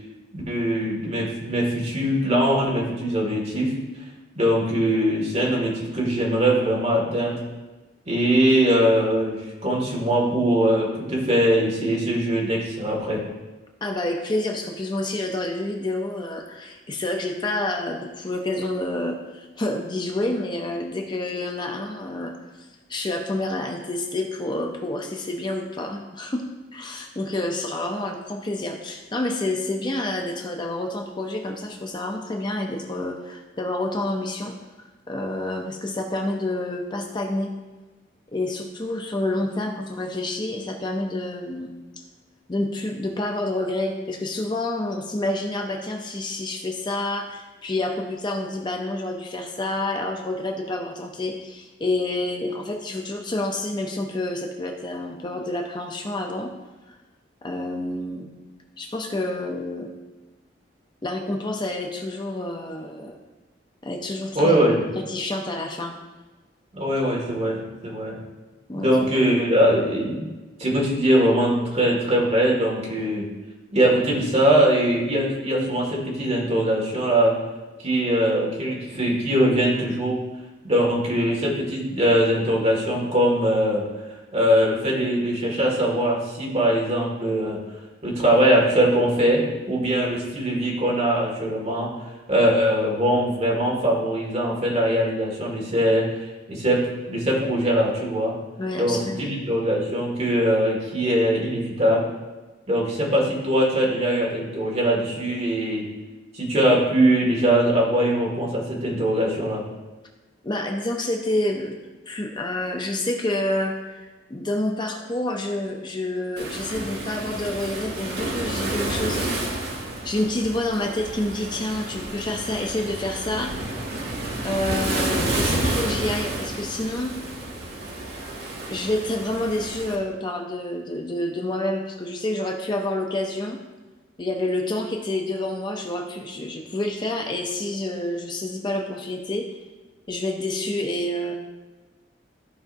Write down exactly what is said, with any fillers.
de, de mes, mes futurs plans, de mes futurs objectifs. Donc, euh, c'est un objectif que j'aimerais vraiment atteindre. Et euh, je compte sur moi pour, euh, pour te faire essayer ce jeu dès qu'il sera prêt. Ah bah avec plaisir, parce qu'en plus moi aussi j'adore les jeux vidéo. Euh, et c'est vrai que j'ai pas euh, beaucoup l'occasion de- d'y jouer, mais euh, dès qu'il y en a un, euh, je suis la première à le tester pour, euh, pour voir si c'est bien ou pas. Donc euh, ce sera vraiment un grand plaisir. Non mais c'est c'est bien euh, d'être d'avoir autant de projets comme ça, je trouve ça vraiment très bien et d'être euh, d'avoir autant d'ambition euh, parce que ça permet de pas stagner et surtout sur le long terme quand on réfléchit, ça permet de de ne plus de pas avoir de regrets parce que souvent on s'imagine ah bah tiens si, si je fais ça puis après plus tard on dit bah non j'aurais dû faire ça alors je regrette de ne pas avoir tenté et en fait il faut toujours se lancer même si on peut ça peut être on peut avoir de l'appréhension avant. Euh, je pense que la récompense elle est toujours euh, elle est toujours Ouais, très ouais. gratifiante à la fin. Ouais, ouais, c'est vrai, c'est vrai. Ouais. Donc, euh, euh, ce que tu dis est vraiment très, très vrai. Donc, euh, et à côté de ça, et il y a, il y a souvent ces petites interrogations-là qui, euh, qui, qui, se- qui reviennent toujours. Donc, euh, ces petites euh, interrogations comme euh, euh, le fait de, de chercher à savoir si, par exemple, euh, le travail actuel qu'on fait ou bien le style de vie qu'on a actuellement euh, vont vraiment favoriser en fait la réalisation de ces, de ces, de ces projets-là, tu vois. Oui, Donc, c'est absolument. une interrogation que, euh, qui est inévitable. Donc, je ne sais pas si toi, tu as déjà eu à t'interroger là-dessus et si tu as pu déjà avoir une réponse à cette interrogation-là. Bah, disons que c'était plus. Euh, je sais que dans mon parcours, je, je, j'essaie de ne pas avoir de regrets. Donc, dès que j'ai quelque chose, j'ai une petite voix dans ma tête qui me dit tiens, tu peux faire ça, essaie de faire ça. Euh, je sais qu'il faut que j'y aille parce que sinon, je vais être vraiment déçue euh, par de, de, de, de moi-même parce que je sais que j'aurais pu avoir l'occasion. Il y avait le temps qui était devant moi, je, l'aurais pu, je, je pouvais le faire et si je ne saisis pas l'opportunité, je vais être déçue et, euh,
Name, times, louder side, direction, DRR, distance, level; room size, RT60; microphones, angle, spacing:
voice 1, 0.3-3.7 4.4-7.4 8.1-13.2 64.3-64.8 66.7-68.2 68.7-70.2 70.6-73.3 73.7-77.3 77.8-80.2 80.6-83.8 84.3-87.6 88.0-91.9 92.3-96.1 96.5-98.4 98.7-102.0 102.7-105.9 106.3-109.7, right 1 dB, 35° right, -3 dB, 2.0 m, -21 dB
voice 2, 13.8-22.3 22.6-26.4 26.7-34.5 35.1-37.5 38.3-41.7 42.5-56.5 56.9-57.0 57.4-58.3 58.8-59.9 61.0-63.2 63.8-64.6 64.9-65.9 68.7-69.1 98.6-99.4 110.4-111.7 112.1-119.5 120.0-123.5 124.4-127.1 128.7-133.6 134.2-139.5 140.1-141.3, left 1 dB, 25° left, 2 dB, 0.6 m, -28 dB
Waves surf, 116.4-130.0, right 1 dB, 60° right, 1.3 m, -30 dB
13.5 x 5.0 x 2.6 m, 1.2 s
head